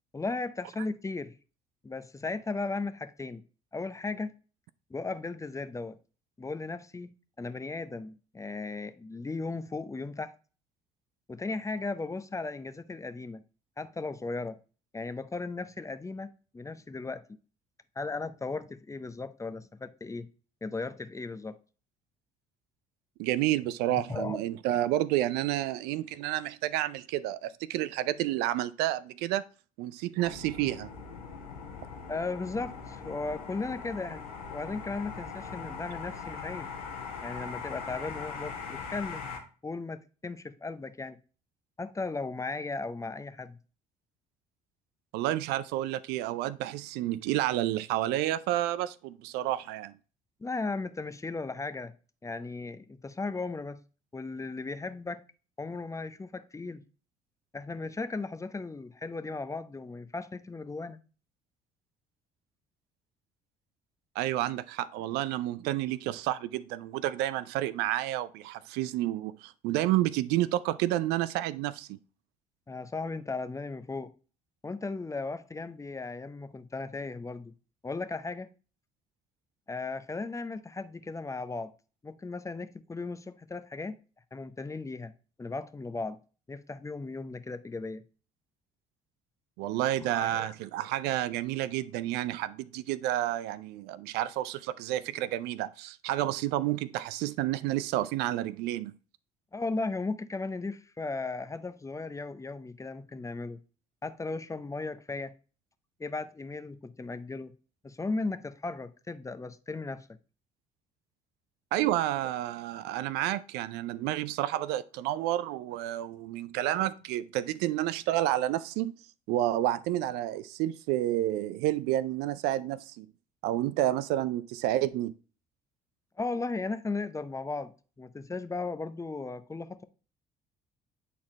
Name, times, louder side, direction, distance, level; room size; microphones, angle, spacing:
voice 1, 0.1-1.3 1.8-3.4 3.7-4.3 4.9-6.0 6.4-7.1 7.4-10.3 11.3-13.4 13.8-14.6 14.9-17.4 18.0-20.3 20.6-21.6 24.1-24.4 32.1-36.7 37.2-39.3 39.6-41.2 41.8-43.6 50.4-51.9 52.2-53.8 54.1-55.2 55.6-56.8 57.5-61.0 72.7-74.1 74.6-77.5 77.8-78.5 79.7-81.7 82.0-84.0 84.3-85.1 85.4-86.2 86.5-88.0 90.0-90.5 99.5-103.6 104.0-105.3 106.0-107.6 107.8-110.1 126.2-127.7 128.0-129.8, left 3 dB, 15° left, 0.6 m, -36 dB
voice 2, 23.2-29.4 29.8-30.9 45.1-49.9 64.2-72.0 89.6-98.9 111.7-118.9 119.3-123.1 123.4-125.1, right 14 dB, 65° right, 0.4 m, -30 dB
sound 1, 30.2-39.4, left 5 dB, 85° left, 1.2 m, -41 dB
8.6 x 4.2 x 3.1 m
hypercardioid pair, 55°, 18 cm